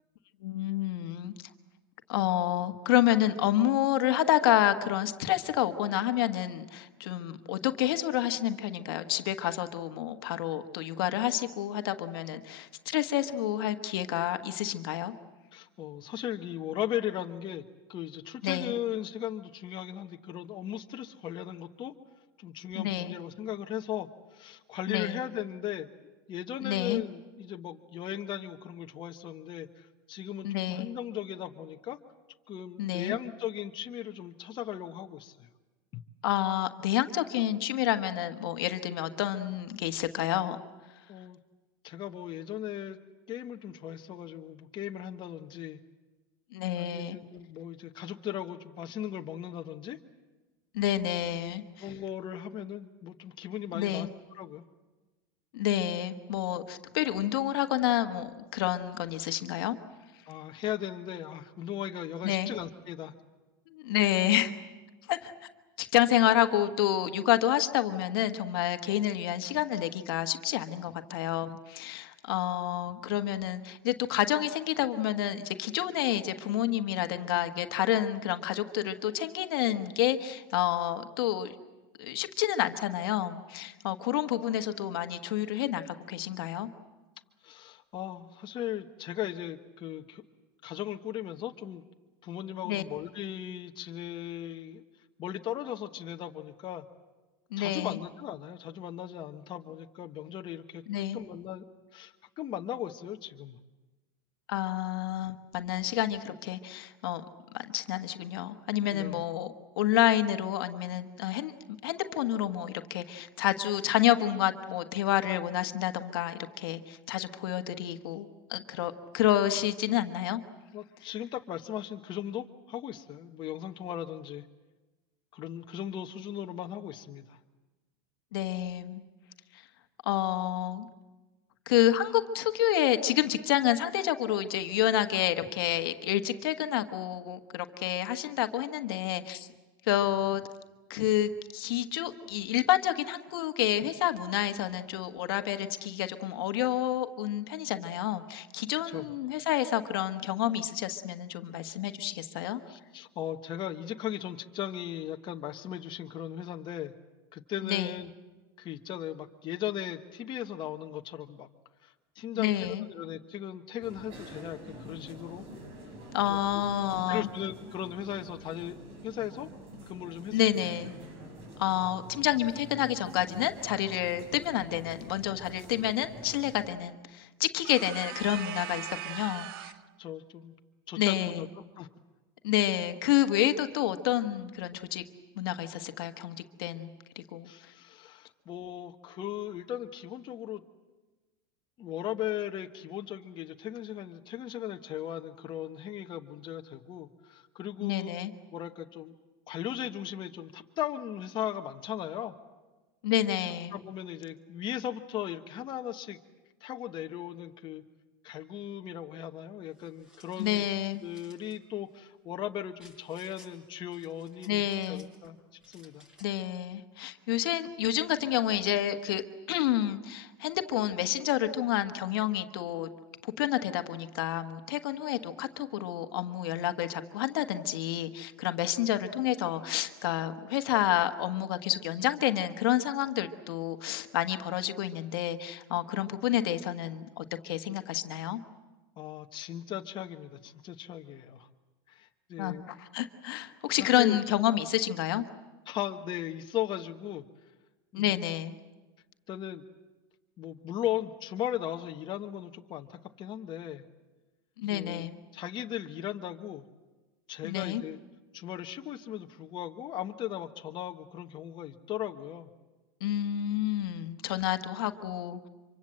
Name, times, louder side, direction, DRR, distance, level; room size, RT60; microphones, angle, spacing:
voice 1, 0.4-1.3 2.1-15.1 18.4-18.7 22.7-23.2 24.9-25.2 26.6-27.0 30.4-30.9 32.8-33.1 36.2-40.6 46.5-47.2 50.7-51.8 53.7-54.1 55.5-59.8 62.2-62.5 63.7-64.5 65.1-65.3 65.8-81.5 82.0-86.7 92.6-92.8 97.5-98.0 100.9-101.2 104.5-107.2 107.5-111.5 111.8-120.4 128.3-129.0 129.5-129.6 130.0-130.9 131.7-139.5 139.9-140.4 140.9-152.6 157.6-158.0 162.3-162.8 166.1-167.3 170.3-170.9 171.6-179.7 181.0-181.5 182.4-185.0 185.4-187.5 197.8-198.3 203.0-203.7 210.4-211.0 214.5-215.0 216.2-219.2 219.5-222.9 223.2-238.4 242.4-245.2 247.9-248.5 254.6-255.2 257.4-257.8 263.0-265.5, left 13 dB, 75° left, 8 dB, 1.4 m, -29 dB
voice 2, 15.5-21.9 22.4-25.9 26.3-32.0 32.5-35.5 35.9-36.0 41.1-41.4 41.8-43.0 43.3-45.8 46.8-50.0 51.8-54.6 60.3-63.1 87.4-90.2 90.6-91.8 92.2-94.8 95.2-96.8 97.6-100.8 101.1-101.7 101.9-103.6 108.9-109.2 120.7-124.4 125.3-127.4 148.9-149.1 152.6-156.9 157.3-158.1 158.6-161.5 161.8-165.5 166.3-166.4 166.9-168.8 169.0-169.5 169.9-170.4 180.0-180.5 180.9-181.5 181.8-181.9 187.4-190.6 191.8-198.1 198.5-199.1 199.5-202.3 203.7-206.2 206.6-207.8 208.2-210.6 211.0-215.4 215.7-216.0 239.0-241.5 241.9-242.6 243.8-244.2 245.7-247.2 247.9-248.2 249.3-249.6 250.4-253.8 254.6-256.7 257.3-258.0 258.3-262.5, left 11 dB, 40° left, 5 dB, 1.3 m, -37 dB
sound 1, 163.8-176.7, equal, 50° right, 7.1 m, -47 dB
sound 2, 177.6-179.9, right 12 dB, 75° right, 0.8 m, -40 dB
sound 3, 209.7-211.6 212.8-213.5 213.9-215.3 215.6-216.4, left 2 dB, 5° right, 6.8 m, -58 dB
25.5 x 24.5 x 7.7 m, 1.2 s
supercardioid pair, 110°, 12 cm